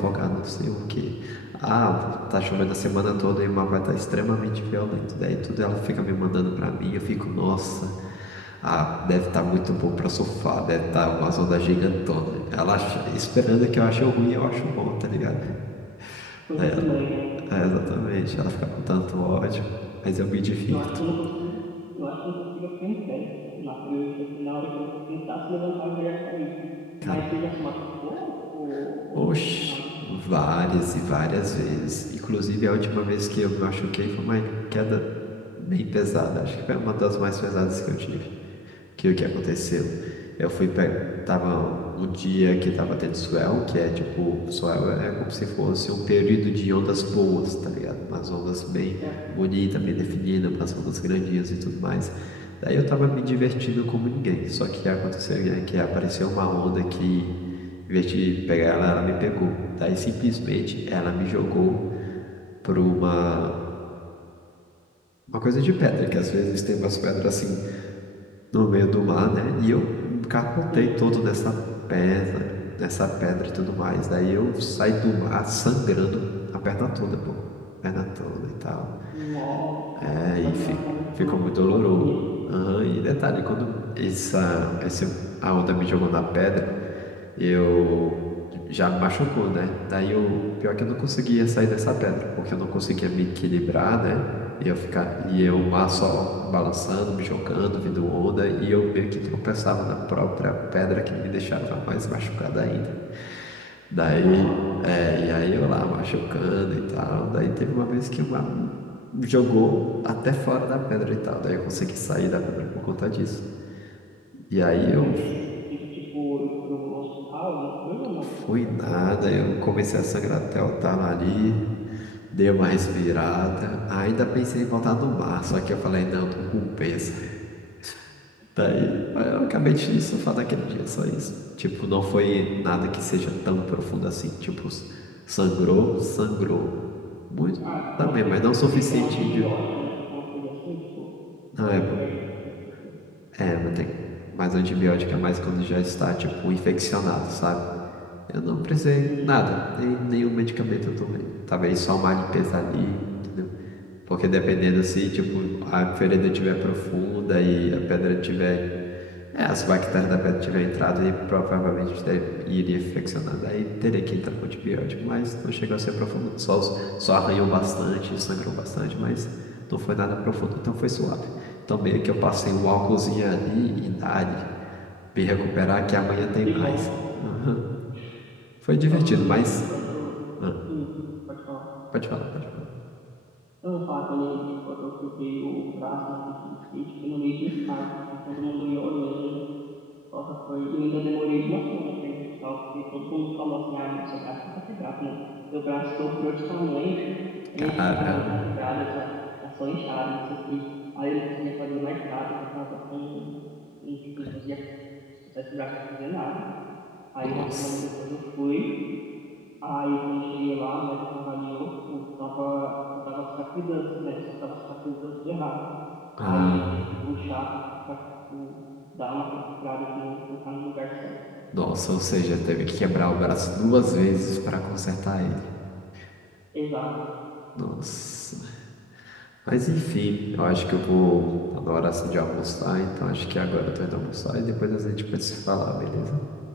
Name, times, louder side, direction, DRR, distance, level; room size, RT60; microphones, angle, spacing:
voice 1, 0.0-15.5 16.0-17.0 17.5-19.6 20.0-20.8 27.0-27.2 29.1-35.1 35.6-38.3 39.0-41.0 41.3-49.0 49.3-57.3 57.9-62.2 62.6-63.5 65.3-67.9 68.5-71.6 71.9-72.5 72.8-77.4 77.8-78.9 79.2-79.4 80.0-80.8 81.2-82.2 82.5-87.1 87.4-88.1 88.5-94.2 94.6-102.8 103.1-108.7 109.1-113.4 114.3-115.2 118.5-121.6 121.9-127.3 127.8-128.1 128.6-131.3 131.6-134.8 135.3-136.7 137.3-137.6 138.0-139.4 141.5-142.0 143.3-143.9 144.3-147.6 148.3-153.0 153.3-153.5 154.1-158.7 159.0-169.3 169.7-174.4 175.1-176.7 177.2-177.6 178.6-179.5 180.4-180.6 181.9-182.7 197.6-198.3 204.2-204.3 207.2-207.7 216.2-216.8 221.5-225.4 225.9-226.1 227.6-228.6 229.1-236.2, left 2 dB, 60° left, 4 dB, 0.9 m, -24 dB
voice 2, 16.5-17.3 17.5-17.8 19.2-19.4 20.7-21.6 21.9-23.3 23.5-26.5 27.0-29.3 29.6-30.0 49.0-49.1 70.7-70.9 79.1-79.8 80.4-81.4 81.7-82.2 95.4-95.6 104.1-104.5 115.0-115.3 115.7-118.3 118.6-119.0 128.6-128.7 137.5-138.1 138.7-141.1 141.6-142.1 142.4-142.5 142.8-142.9 149.1-149.3 175.6-175.7 176.0-176.1 176.4-176.8 177.9-178.1 178.9-180.2 180.7-180.9 181.3-181.7 183.6-189.4 190.1-195.2 195.5-197.1 197.5-199.1 199.4-200.6 201.0-203.5 203.8-204.6 205.3-206.4 207.1-208.7 209.6-212.7 213.0-215.6 216.2-216.8 217.0-217.5 217.9-218.0 218.3-218.6 218.9-221.2 226.5-227.1, equal, 25° right, -7 dB, 1.8 m, -30 dB
16.5 x 15.5 x 2.5 m, 2.7 s
head